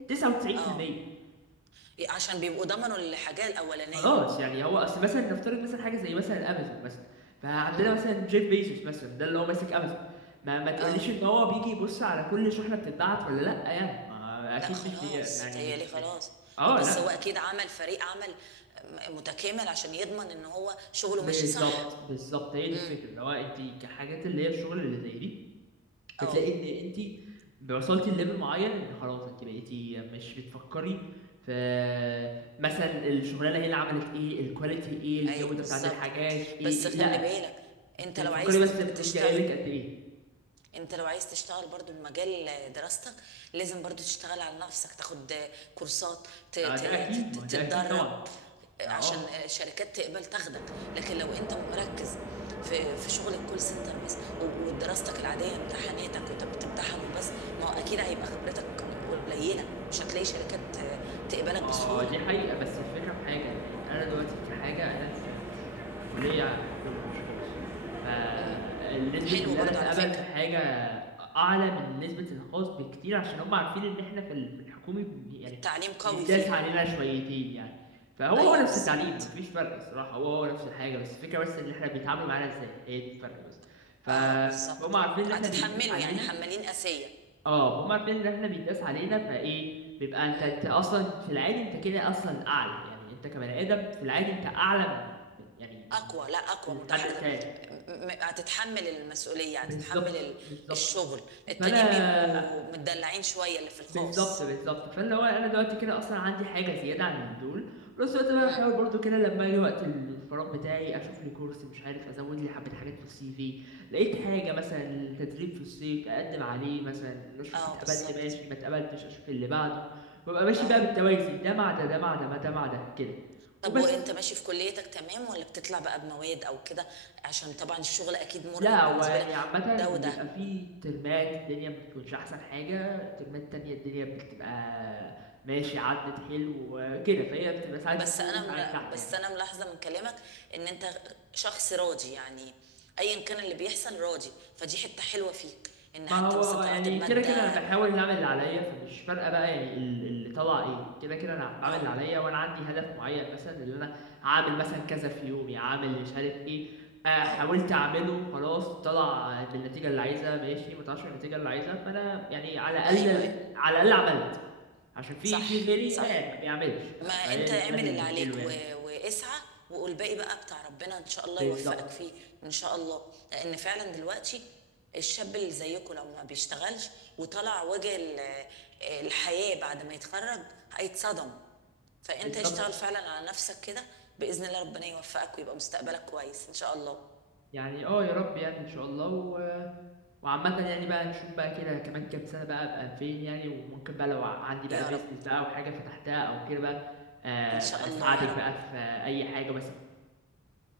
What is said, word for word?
تسعة وتسعين في المية. إيه عشان بيبقوا ضمنوا الحاجه الاولانيه. خلاص يعني هو اصل مثلا نفترض مثلا حاجه زي مثلا امازون مثلا، فعندنا مثلا جيف بيزوس مثلا ده اللي هو ماسك امازون، ما ما تقوليش ان هو بيجي يبص على كل شحنه بتتبعت ولا لا يعني، ما اكيد مش يعني هي ليه خلاص. اه بس هو اكيد عمل فريق عمل متكامل عشان يضمن ان هو شغله ماشي صح. بالظبط بالظبط هي دي الفكره، اللي هو انت كحاجات اللي هي الشغل اللي زي دي بتلاقي ان انت وصلتي لليفل معين ان خلاص انت بقيتي مش بتفكري في مثلا الشغلانه هي اللي عملت ايه، الكواليتي ايه، الجوده بتاعت الحاجات. بس خلي بالك انت لو عايز تشتغل قد ايه، انت لو عايز تشتغل برضو بمجال دراستك لازم برضو تشتغل على نفسك، تاخد كورسات، تتدرب عشان الشركات تقبل تاخدك. لكن لو انت مركز في في شغل الكول سنتر بس ودراستك العاديه امتحاناتك وانت بتمتحن وبس، ما هو اكيد هيبقى خبرتك قليله، مش هتلاقي شركات تقبلك بسهوله. اه دي حقيقه، بس الفكره في حاجه انا دلوقتي كحاجه انا في كليه فالنسبه برضه على فكره حاجه اعلى من نسبه الخاص بكتير، عشان هم عارفين ان احنا في الحكومي يعني التعليم قوي فيه، داس علينا شويتين يعني، فهو هو نفس التعليم مفيش فرق الصراحه، هو هو نفس الحاجه، بس الفكره بس ان احنا بيتعاملوا معانا ازاي هي دي الفرق بس. فهم عارفين ان احنا هتتحملوا يعني حمالين قاسيه. اه هم عارفين ان احنا بيتداس علينا، فايه بيبقى انت انت اصلا في العادي انت كده اصلا اعلى، يعني انت كبني ادم في العادي انت اعلى يعني اقوى، لا اقوى هتتحمل المسؤوليه، هتتحمل الشغل. التانيين بيبقوا متدلعين شويه اللي في الخاص. بالظبط بالظبط فاللي هو انا دلوقتي كده اصلا عندي حاجه زياده عن دول، بس وقت بقى بحاول برضه كده لما يجي وقت الفراغ بتاعي اشوف لي كورس مش عارف ازود لي حبه حاجات في السي في، لقيت حاجه مثلا تدريب في الصيف اقدم عليه مثلا، اشوف اتقبلت ماشي، ما اتقبلتش اشوف اللي بعده، وابقى ماشي بقى بالتوازي ده مع ده ده مع ده ده مع ده كده. طب وانت ماشي في كليتك تمام ولا بتطلع بقى بمواد او كده؟ عشان طبعا الشغل اكيد مرهق. لا هو يعني عامه ده وده بيبقى في ترمات الدنيا ما بتكونش احسن حاجه، ترمات تانية الدنيا بتبقى ماشي عدت حلو وكده، فهي بتبقى ساعات. بس انا بس انا ملاحظه من كلامك ان انت شخص راضي، يعني ايا كان اللي بيحصل راضي، فدي حته حلوه فيك ان حتى مثلا يعني كده كده انا بحاول اعمل اللي عليا، فمش فارقه بقى يعني اللي طلع ايه، كده كده انا بعمل اللي عليا، وانا عندي هدف معين مثلا اللي انا عامل مثلا كذا في يومي، عامل مش عارف ايه، آه حاولت اعمله خلاص طلع بالنتيجه اللي عايزها ماشي، ما طلعش بالنتيجه اللي عايزها، فانا يعني على الاقل على الاقل عملت، عشان في في غيري ما بيعملش. ما انت اعمل اللي عليك واسعى، والباقي بقى بتاع ربنا ان شاء الله يوفقك فيه ان شاء الله. لان فعلا دلوقتي الشاب اللي زيكم لو ما بيشتغلش وطلع وجه الحياه بعد ما يتخرج هيتصدم، فانت اشتغل فعلا على نفسك كده باذن الله، ربنا يوفقك ويبقى مستقبلك كويس ان شاء الله. يعني اه يا رب يعني ان شاء الله. و... وعامة يعني بقى نشوف بقى كده كمان كام سنه بقى ابقى فين يعني، وممكن بقى لو عندي بقى بيزنس بقى او حاجه فتحتها او كده بقى آه ان شاء الله اساعدك بقى في اي حاجه مثلا.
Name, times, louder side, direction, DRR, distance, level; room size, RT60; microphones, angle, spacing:
voice 1, 0.1-1.0 3.9-6.9 7.4-9.9 10.4-15.7 16.6-17.0 21.2-21.7 22.1-25.3 26.3-27.1 27.6-31.0 31.5-32.3 32.6-37.2 38.2-39.9 46.6-48.1 48.8-49.2 61.6-67.5 68.0-75.6 76.1-77.7 78.2-83.5 84.0-84.5 84.8-85.6 85.9-86.3 87.4-89.7 90.0-95.1 95.6-95.9 96.7-97.4 99.7-100.0 100.5-100.8 101.6-102.4 103.9-123.1 123.7-123.8 128.6-135.1 135.4-139.0 146.1-156.6 157.0-163.3 163.5-164.2 165.0-168.5 171.4-171.7 182.2-182.5 187.5-189.7 190.2-196.8 197.2-199.7, right 2 dB, 70° right, 5 dB, 0.9 m, -30 dB
voice 2, 1.7-4.1 7.7-8.0 10.8-11.0 14.6-21.9 22.7-23.0 26.2-26.4 35.2-36.0 36.3-37.5 38.0-38.6 39.0-39.4 40.7-48.4 48.8-59.7 59.9-62.1 68.3-68.6 69.3-70.1 75.6-76.5 78.4-78.9 84.1-84.8 85.2-87.1 90.3-90.6 95.9-97.2 97.7-104.4 108.4-108.6 117.5-118.1 120.6-120.8 123.6-129.4 129.8-130.2 137.9-147.6 151.6-151.9 157.2-157.5 162.8-163.3 165.3-166.2 167.0-169.4 169.7-174.4 174.9-180.4 180.7-181.3 182.0-187.0 194.7-195.0 197.5-198.4, right 7 dB, 55° right, 13 dB, 0.4 m, -35 dB
sound 1, 50.5-69.8, right 1 dB, 10° right, 0.7 m, -39 dB
15.5 x 6.3 x 2.9 m, 1.2 s
head